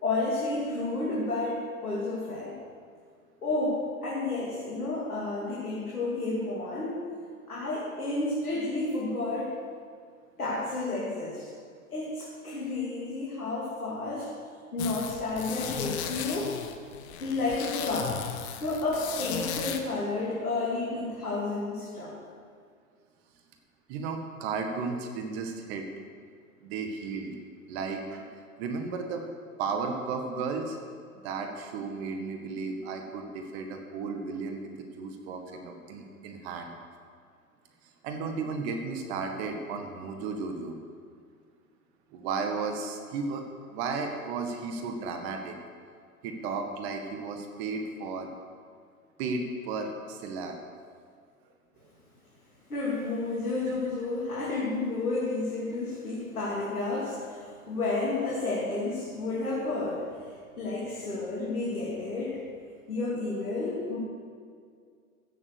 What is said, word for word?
Honestly, rude but also fair. Oh, and yes, you know, uh, the intro came on. I instantly forgot taxes exist. It's crazy how fast nostalgia takes you. Like a car. So a pastel colored early two thousands truck. You know, cartoons didn't just hit, they healed. Like, remember the Powerpuff Girls? That show made me believe I could defeat a whole villain with a juice box in, in, in hand. And don't even get me started on Mojo Jojo. Why was he wa- why was he so dramatic? He talked like he was paid for paid per syllable. Dude, Mojo Jojo had no reason to speak paragraphs when a sentence would have worked. Like, sir, we get it. You're evil,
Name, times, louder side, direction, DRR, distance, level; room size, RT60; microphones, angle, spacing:
voice 1, 0.0-2.6 3.4-7.0 7.5-9.6 10.4-11.5 11.9-14.3 14.7-16.6 17.2-18.2 18.6-22.2 52.7-62.4 62.9-64.0, left 2 dB, 85° left, -6 dB, 2.9 m, -31 dB
sound 1, 14.8-19.8, left 8 dB, 50° left, 1.2 m, -36 dB
voice 2, 23.9-25.9 26.6-27.3 27.7-29.3 29.6-30.8 31.2-36.7 38.0-40.8 42.1-43.4 43.7-45.6 46.2-48.3 49.2-50.6 51.8-51.9 53.7-53.8, right 4 dB, 45° right, 4 dB, 1.8 m, -34 dB
15.5 x 7.2 x 6.7 m, 2.1 s
hypercardioid pair, 105°, 43 cm